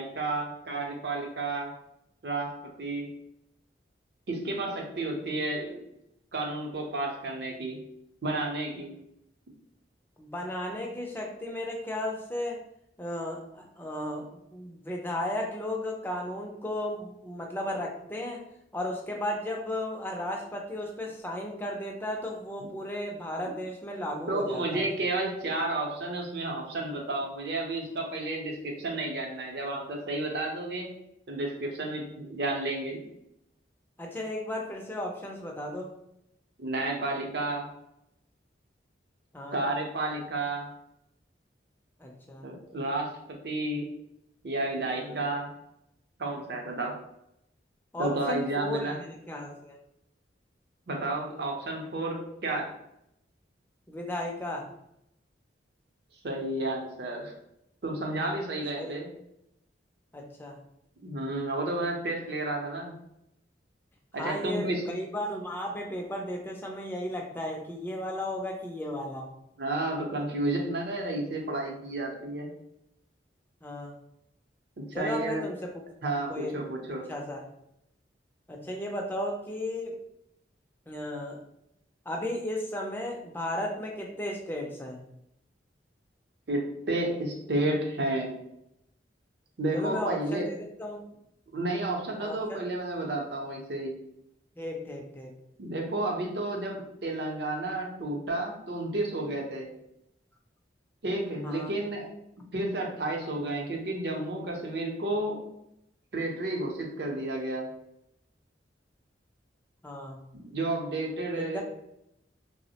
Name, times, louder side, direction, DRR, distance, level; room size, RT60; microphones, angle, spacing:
voice 1, 0.0-1.7 2.2-2.5 2.8-3.1 4.3-5.8 6.3-7.8 8.2-8.9 24.3-30.9 31.3-33.0 36.6-37.7 39.5-40.7 42.4-43.1 43.4-43.9 44.4-45.5 46.2-46.9 48.0-49.0 50.9-52.7 56.2-57.3 57.8-59.1 61.0-62.9 64.1-64.8 69.6-72.5 74.8-75.4 76.0-77.0 86.5-88.3 89.6-90.5 91.5-93.9 95.6-99.7 101.0-102.1 102.5-105.4 106.1-107.7 110.5-111.6, right 2 dB, 60° right, 0 dB, 0.6 m, -31 dB
voice 2, 10.2-12.6 13.0-18.4 18.7-24.8 34.0-35.9 39.3-39.6 42.0-42.5 45.0-45.2 47.9-49.8 53.9-54.7 58.8-59.0 60.1-60.6 64.2-69.3 73.6-73.9 74.9-75.8 76.3-76.6 77.1-77.4 78.5-80.0 80.9-81.4 82.1-85.0 89.7-91.0 92.2-92.6 94.6-95.3 101.4-101.7 109.8-110.2 111.3-111.6, left 1 dB, 10° left, 0 dB, 0.4 m, -35 dB
3.3 x 2.0 x 2.8 m, 0.80 s
head